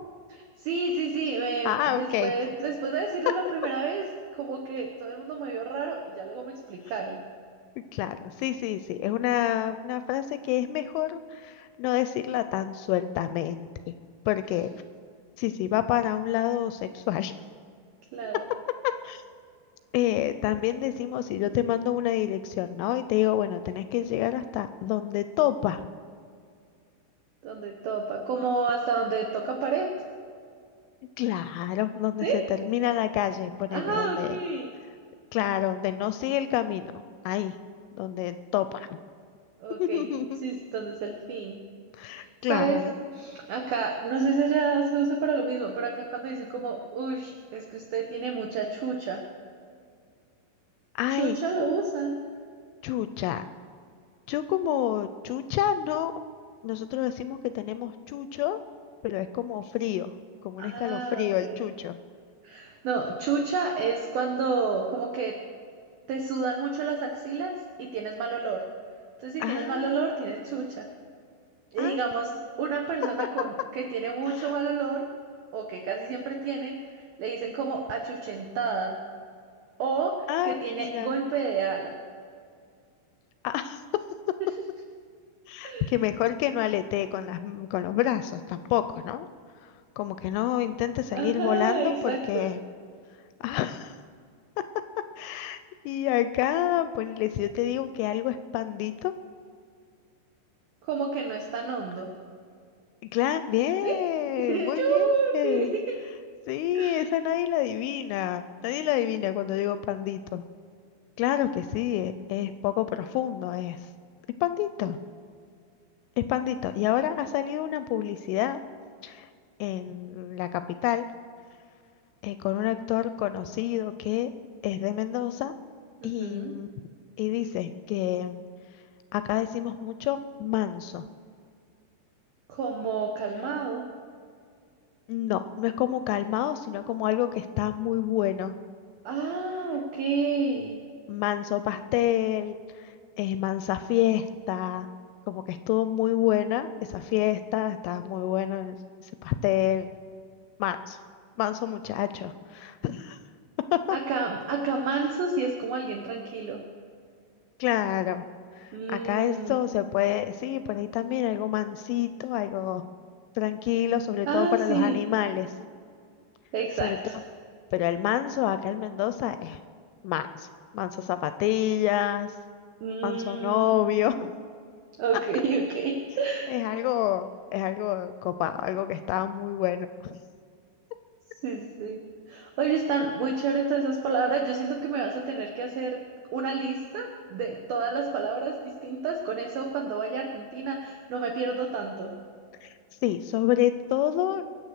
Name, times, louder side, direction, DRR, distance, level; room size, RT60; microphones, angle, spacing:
voice 1, 0.3-4.0 4.3-7.2 18.1-18.4 27.4-29.9 32.2-32.4 33.7-34.7 39.6-40.0 40.4-41.6 42.1-42.8 43.1-49.2 51.1-52.2 60.6-61.7 62.4-65.4 66.1-67.5 67.8-68.6 69.2-70.9 71.7-72.3 72.6-75.0 75.5-76.8 77.2-79.0 79.8-80.1 80.4-81.9 85.6-85.9 91.1-92.5 100.9-102.1 103.8-104.0 104.4-105.7 106.7-107.0 126.0-126.5 132.5-133.9 139.1-140.8 153.9-156.7 158.7-159.6 164.3-165.0 166.5-167.2 172.8-174.3 175.0-176.5 181.4-182.0 182.3-186.0 186.3-192.1, right 5 dB, 85° right, 2 dB, 2.1 m, -29 dB
voice 2, 1.7-2.3 7.9-13.9 14.3-14.7 15.4-17.3 19.0-19.2 19.9-25.8 31.2-34.4 35.3-36.9 37.3-37.6 37.9-39.0 39.8-40.4 42.0-42.9 51.0-51.4 52.8-53.4 54.3-56.1 56.6-58.6 59.0-60.1 60.4-62.0 69.4-70.2 71.8-72.0 73.2-73.3 74.3-74.5 80.3-81.1 83.4-83.8 85.5-89.3 90.0-92.6 93.4-94.0 95.2-95.6 95.9-99.1 103.1-105.7 106.5-110.4 111.2-113.8 114.4-115.0 116.3-118.6 119.0-119.3 119.6-121.1 122.2-124.3 124.6-125.5 126.0-126.7 127.2-128.4 129.1-131.1 135.1-138.6 141.1-144.9 145.3-149.9 150.6-151.0 151.4-153.2 153.7-154.0 157.6-158.2 158.6-162.8 163.4-165.5 166.8-167.0 167.7-169.6 170.0-170.5 170.7-172.3 173.0-174.3 176.5-180.2 192.6-192.7 193.0-194.4, left 12 dB, 85° left, 12 dB, 2.9 m, -28 dB
23.0 x 8.2 x 6.5 m, 2.2 s
omnidirectional pair, 5.9 m